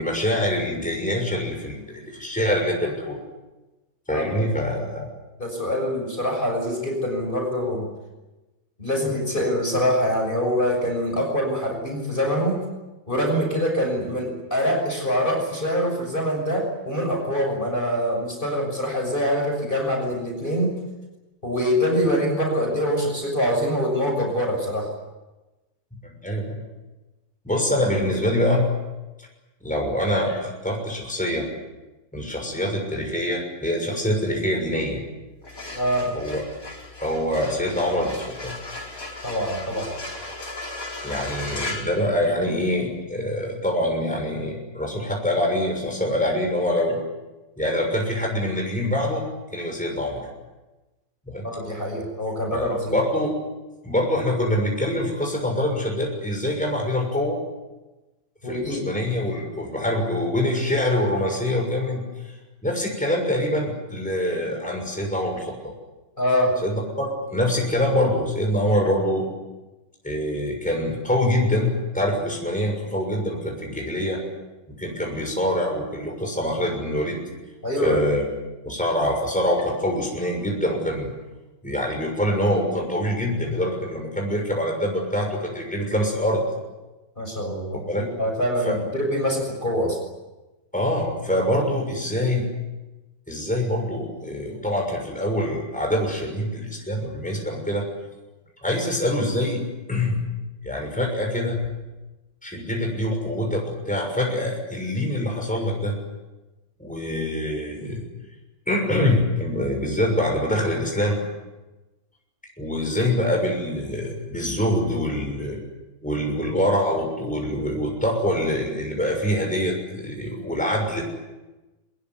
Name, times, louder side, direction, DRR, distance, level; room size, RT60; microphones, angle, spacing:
voice 1, 0.0-3.2 4.1-5.1 26.0-26.6 27.4-28.7 29.6-31.5 32.1-35.0 36.0-36.4 37.0-38.5 41.0-47.0 47.6-49.3 49.5-50.3 51.3-51.5 52.5-53.3 53.8-57.4 58.4-62.3 62.6-65.7 66.6-69.3 70.0-74.2 74.8-77.2 77.8-78.2 78.6-81.1 81.6-86.4 87.9-88.1 88.6-88.8 90.7-92.5 93.3-97.8 98.6-99.6 99.9-100.2 100.6-101.6 102.4-106.0 106.8-108.0 108.7-111.2 112.6-115.6 116.0-121.0, left 1 dB, 5° left, 1 dB, 6.5 m, -25 dB
voice 2, 5.4-7.9 8.8-12.6 13.1-20.8 21.4-24.9 35.7-36.1 39.2-39.9 51.4-53.0 58.4-58.8 66.2-66.6 77.6-78.0 87.2-90.0, equal, 25° left, 1 dB, 6.6 m, -24 dB
sound 1, 35.3-42.8, left 2 dB, 45° left, 5.0 m, -36 dB
24.0 x 21.5 x 9.7 m, 1.1 s
omnidirectional pair, 2.0 m